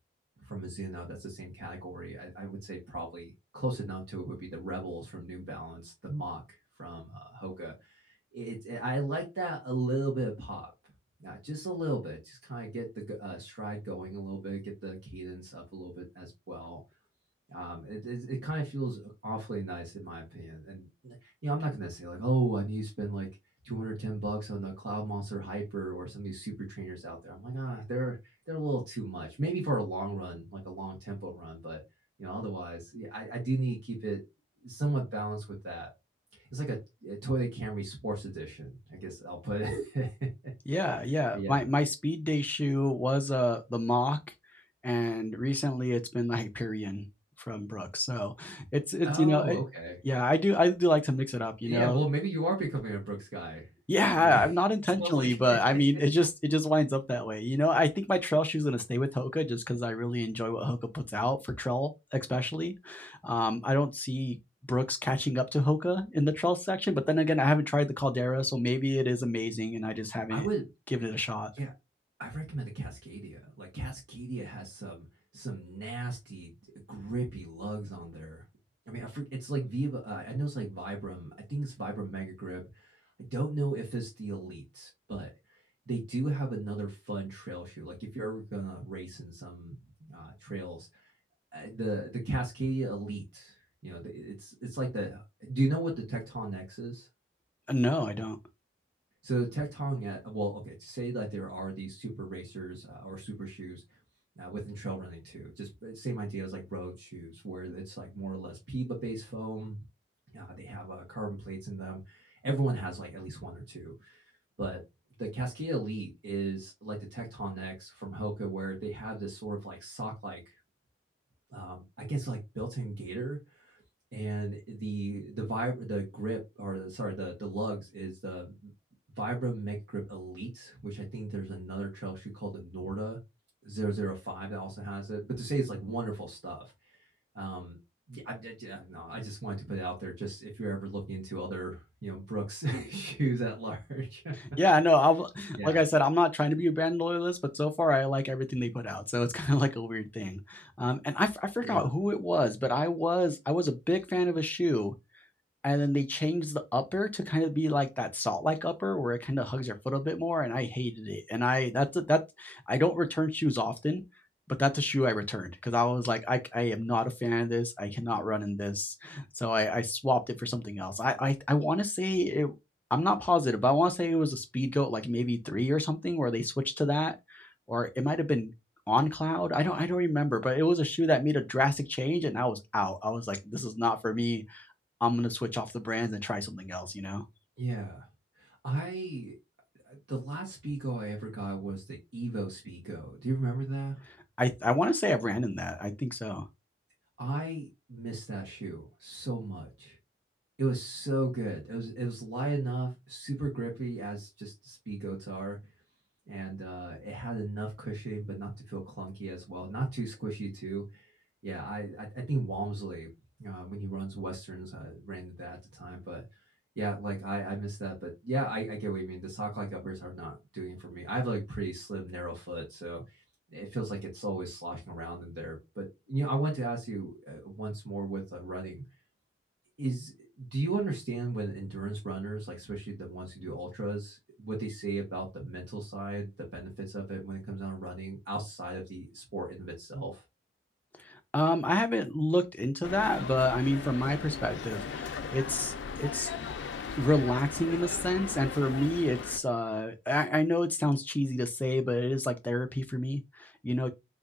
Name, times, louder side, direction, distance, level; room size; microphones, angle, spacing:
voice 1, 0.4-6.4 6.8-10.7 11.2-16.8 17.5-23.3 23.6-28.2 28.5-31.8 32.2-34.2 34.6-35.9 36.3-40.3 40.8-41.0 41.3-41.7 49.0-50.0 51.6-53.7 54.1-54.5 55.0-55.8 70.3-70.7 71.5-71.7 72.2-75.1 75.3-76.5 76.9-78.4 78.9-83.0 83.3-85.3 85.9-89.7 90.0-91.0 91.5-93.5 93.8-97.1 99.2-103.8 104.4-109.8 110.3-114.2 114.6-114.8 115.2-120.5 121.5-123.8 124.1-128.7 129.2-133.2 133.6-136.7 137.3-137.8 138.1-144.3 145.6-145.8 151.6-151.9 187.6-188.1 188.4-189.3 189.8-194.0 197.2-200.0 200.6-205.6 206.3-211.1 211.4-213.1 213.4-216.2 216.8-223.2 223.5-228.8 229.8-230.1 230.4-240.2, right 2 dB, 85° right, 1.0 m, -36 dB
voice 2, 40.7-44.2 44.8-47.1 47.5-49.6 50.0-52.0 53.9-64.4 64.7-70.5 70.9-71.5 97.7-98.4 144.6-154.9 155.6-164.0 164.5-172.5 172.9-178.5 178.9-184.7 185.0-187.2 194.4-196.5 241.0-246.3 247.0-253.9, left 1 dB, 10° left, 0.4 m, -28 dB
sound 1, 242.8-249.4, left 6 dB, 85° left, 0.4 m, -37 dB
3.8 x 2.5 x 2.4 m
head